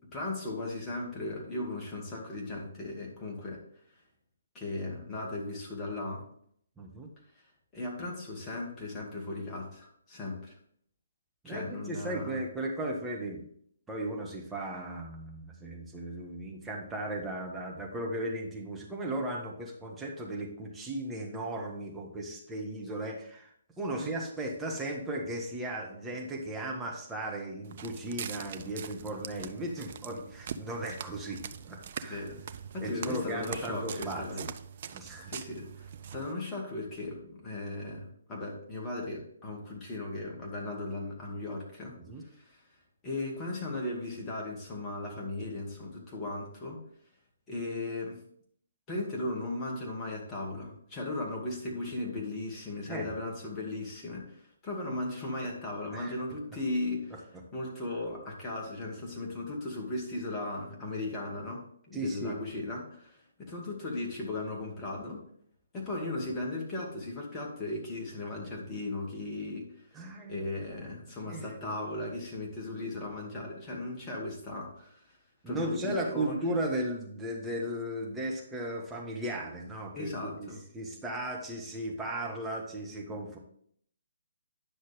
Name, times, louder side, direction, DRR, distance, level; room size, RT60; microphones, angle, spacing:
voice 1, 0.1-3.6 4.5-6.2 7.7-10.5 11.4-12.4 23.9-24.1 32.0-32.4 32.7-34.4 35.3-42.0 42.2-42.6 43.0-46.8 47.5-48.2 48.9-57.1 57.5-65.2 65.7-69.9 70.3-75.2 75.5-76.5 79.9-80.6, left 2 dB, 20° left, -2 dB, 2.5 m, -37 dB
voice 2, 6.8-7.1 11.4-13.4 13.9-23.5 23.8-32.2 32.8-34.5 34.9-35.3 42.1-42.2 52.9-53.1 55.9-56.1 61.9-62.3 69.9-70.5 71.3-71.7 75.4-80.5 80.7-83.4, right 1 dB, 10° right, -1 dB, 1.5 m, -36 dB
Walk footsteps, 27.6-36.3, right 8 dB, 45° right, 0.5 m, -43 dB
9.8 x 6.2 x 3.6 m, 0.65 s
figure-of-eight pair, 135°, 0 cm